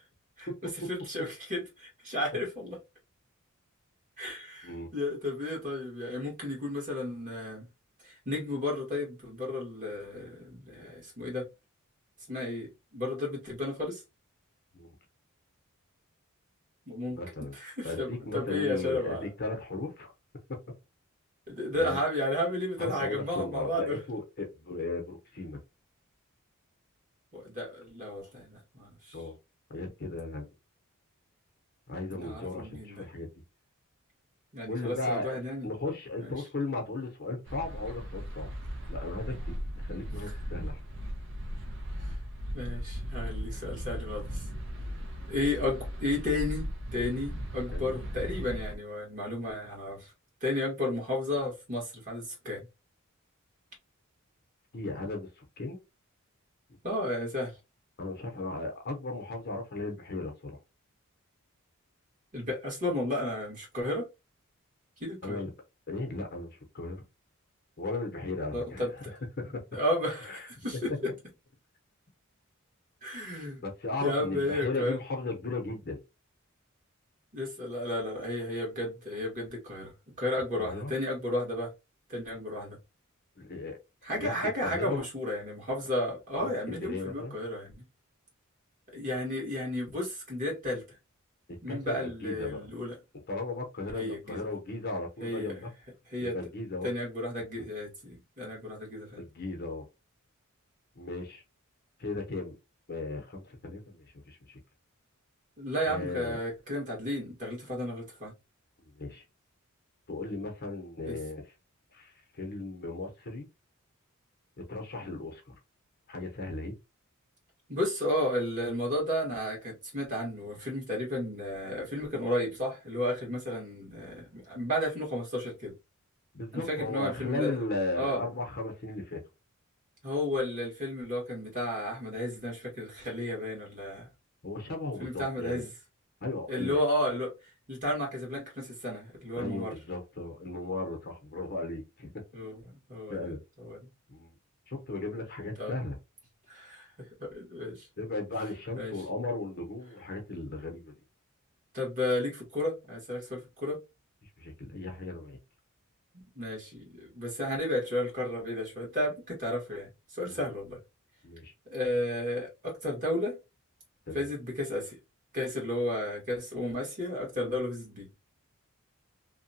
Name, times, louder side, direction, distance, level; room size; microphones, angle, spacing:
voice 1, 0.9-2.8 4.2-7.7 8.0-11.5 12.3-14.0 16.9-17.2 17.5-19.3 21.5-24.0 27.3-29.1 32.1-33.0 34.5-35.7 36.2-36.4 40.3-40.4 42.0-42.1 42.5-44.4 45.3-50.1 50.4-52.6 56.8-57.6 62.3-64.1 65.0-65.4 68.5-69.1 69.5-71.1 73.0-73.6 74.0-75.0 77.3-79.9 80.2-81.7 82.1-82.8 84.0-87.8 88.9-91.0 91.6-93.0 93.9-94.4 95.2-95.6 96.1-96.4 96.8-99.2 105.6-108.3 111.0-111.2 117.7-125.7 126.5-127.6 128.0-128.2 130.0-134.1 135.0-135.7 136.5-137.3 137.7-139.7 142.3-143.3 143.6-143.8 145.6-145.7 146.5-147.9 148.8-149.0 151.7-153.8 156.3-160.8 161.7-163.4 164.1-165.0 165.3-168.1, left 1 dB, 35° right, 1.5 m, -33 dB
voice 2, 17.1-17.5 17.8-20.1 20.5-20.6 21.7-22.0 22.8-25.6 29.1-29.4 29.7-30.5 31.9-33.3 34.7-35.4 35.6-38.5 38.9-40.8 43.4-43.6 44.8-45.0 47.7-48.0 54.7-55.8 58.0-60.6 65.2-65.5 65.9-67.0 67.8-69.6 70.2-70.5 70.9-71.0 73.6-76.0 80.6-80.9 83.4-83.8 84.1-85.0 86.4-87.3 91.7-92.7 93.3-95.7 96.2-96.9 99.2-99.8 101.0-101.4 102.0-102.6 102.9-104.6 105.9-106.4 108.8-109.2 110.1-111.4 111.9-113.5 114.6-115.5 116.1-116.7 126.3-129.2 134.4-135.6 136.2-136.8 139.4-142.2 143.1-143.4 144.1-144.3 144.7-146.0 148.0-150.9 154.4-155.4 160.3-160.4 161.2-161.5 164.1-164.3, left 2 dB, 45° left, 0.7 m, -36 dB
sound 1, 37.4-48.8, equal, 60° right, 0.6 m, -37 dB
2.8 x 2.2 x 2.7 m
head